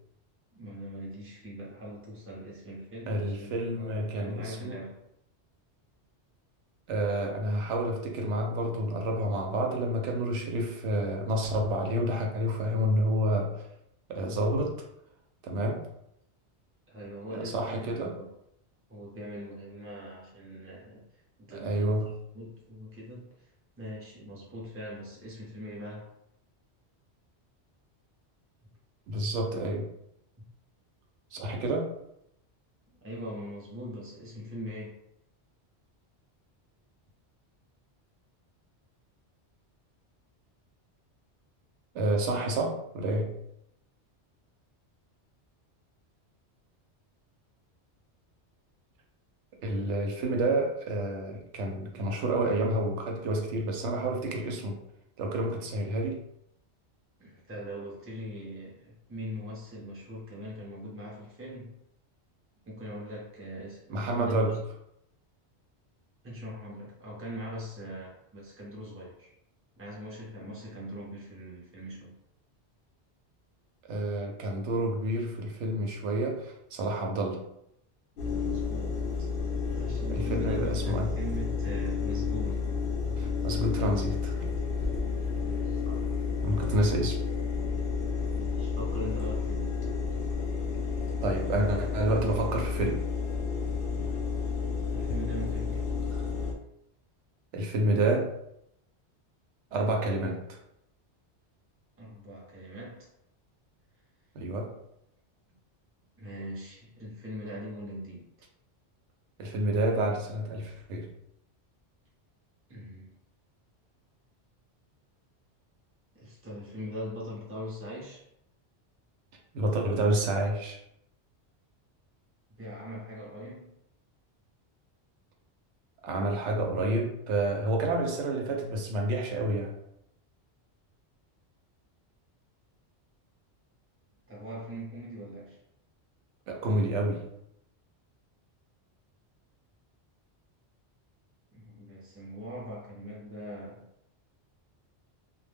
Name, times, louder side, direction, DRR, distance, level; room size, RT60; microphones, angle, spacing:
voice 1, 0.5-5.1 16.9-18.3 18.9-21.0 21.4-22.0 22.3-23.5 23.8-26.1 30.4-30.5 32.9-35.0 57.2-61.8 62.7-64.6 66.2-69.3 69.8-72.2 78.2-79.3 79.7-82.7 85.3-86.1 88.3-89.8 94.9-96.0 102.0-103.1 106.2-108.3 112.7-113.2 116.1-118.2 122.6-123.7 134.3-135.6 141.5-143.9, equal, 15° right, -4 dB, 0.6 m, -41 dB
voice 2, 3.1-4.8 6.9-13.6 14.1-14.9 15.4-15.9 17.3-18.2 21.5-22.1 29.1-29.9 31.3-31.9 41.9-43.4 49.6-54.8 55.2-56.2 63.9-64.5 73.9-77.4 80.1-81.1 83.2-84.5 86.4-87.2 91.2-93.0 97.5-98.3 99.7-100.6 104.3-104.7 109.4-111.1 119.5-120.8 126.0-129.7 136.5-137.3, right 1 dB, 85° right, 1 dB, 0.9 m, -29 dB
sound 1, 78.2-96.5, left 5 dB, 60° left, 0.7 m, -31 dB
2.2 x 2.1 x 3.3 m, 0.77 s
omnidirectional pair, 1.2 m